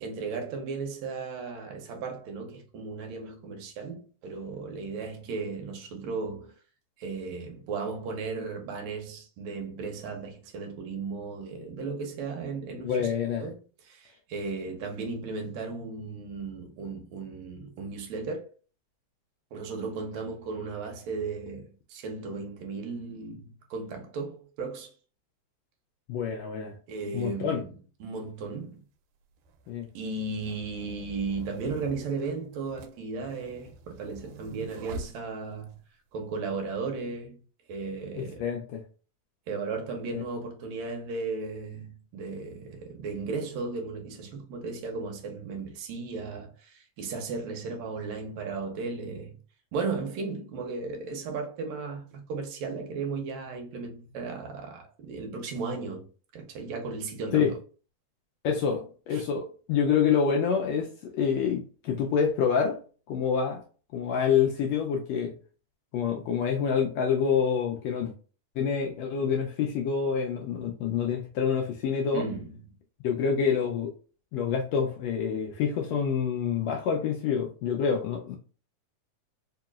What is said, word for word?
entregar también esa, esa parte, ¿no? Que es como un área más comercial, pero la idea es que nosotros eh, podamos poner banners de empresas, de agencias de turismo, de, de lo que sea en, en nuestro sitio Buena. web. Eh, también implementar un, un, un- un newsletter. Nosotros contamos con una base de ciento veinte mil contactos, prox, Buena, buena. Un eh, montón. un montón. Sí. Y también organizar eventos, actividades, fortalecer también alianzas con colaboradores, eh, Excelente. evaluar también Sí. nuevas oportunidades de, de, de ingresos, de monetización, como te decía, como hacer membresía, quizás hacer reservas online para hoteles. Bueno, en fin, como que esa parte más, más comercial la queremos ya implementar a- el próximo año, ¿cachai? Ya con el sitio Sí, andando. eso, eso. Yo creo que lo bueno es eh, que tú puedes probar cómo va, cómo va el sitio, porque como, como es un al- algo que no tiene, algo que no es físico, eh, no, no- no- no tienes que estar en una oficina y todo, Mm, yo creo que los, los gastos eh, fijos son bajos al principio, yo creo. No,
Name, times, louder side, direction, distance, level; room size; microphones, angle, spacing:
voice 1, 0.0-6.5 7.0-13.1 13.4-18.5 19.5-24.9 26.9-27.8 28.0-28.8 29.9-35.8 36.1-37.4 37.7-38.5 39.5-49.4 49.7-56.1 56.3-57.6 59.1-59.2 72.1-72.5, right 4 dB, 70° right, 1.9 m, -35 dB
voice 2, 12.8-13.5 26.1-26.7 27.1-27.6 29.7-29.9 38.2-38.8 40.1-40.2 57.3-57.5 58.4-62.8 63.1-63.6 63.9-65.3 65.9-68.1 68.6-72.2 73.0-73.9 74.3-78.4, left 7 dB, 80° left, 1.5 m, -27 dB
sound 1, 28.4-28.5 29.4-35.8, right 3 dB, 85° right, 2.1 m, -45 dB
4.6 x 2.9 x 2.3 m
omnidirectional pair, 3.6 m